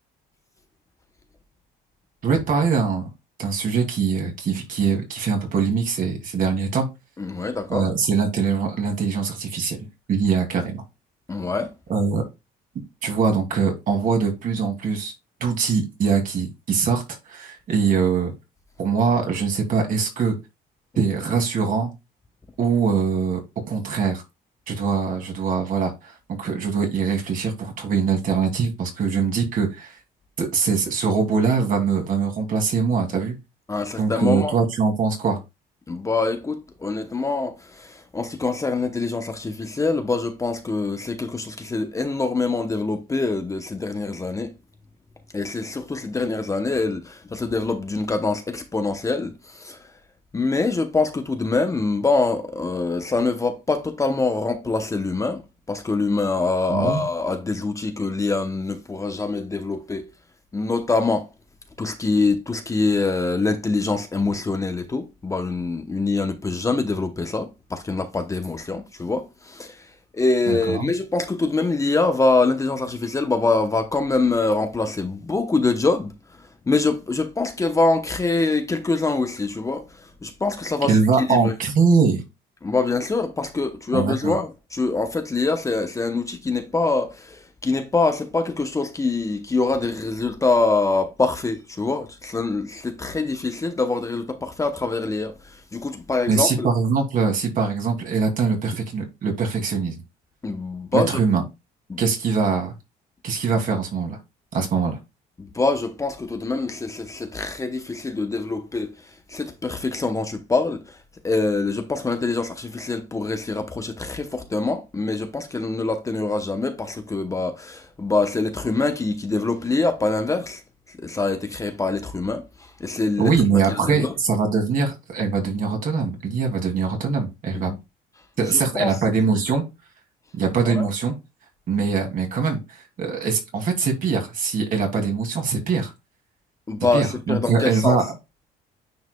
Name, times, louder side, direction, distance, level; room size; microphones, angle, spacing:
voice 1, 2.2-3.1 3.4-6.9 7.7-10.8 11.9-12.2 13.0-15.1 15.4-17.0 17.3-18.3 18.8-20.3 21.0-21.9 22.6-23.4 23.7-24.2 24.7-29.9 30.4-33.4 34.0-35.4 56.7-57.0 70.5-70.9 80.9-82.2 83.9-84.4 96.3-100.0 100.9-101.4 102.0-102.7 103.2-104.2 104.5-105.0 123.2-127.7 128.4-129.6 130.3-131.1 131.7-132.6 133.0-135.9 136.9-138.0, right 5 dB, 55° right, 2.6 m, -22 dB
voice 2, 7.2-7.9 11.3-11.7 33.7-34.5 35.9-44.5 45.3-49.8 50.3-60.1 60.5-61.3 61.8-69.9 70.1-76.1 76.7-81.5 82.6-96.7 100.4-101.2 101.9-102.0 105.4-108.9 109.3-111.0 111.2-120.6 120.9-124.1 127.7-127.8 128.4-129.0 130.6-130.9 136.7-138.0, left 3 dB, 20° left, 0.9 m, -24 dB
9.4 x 4.8 x 2.3 m
cardioid pair, 110°, 17 cm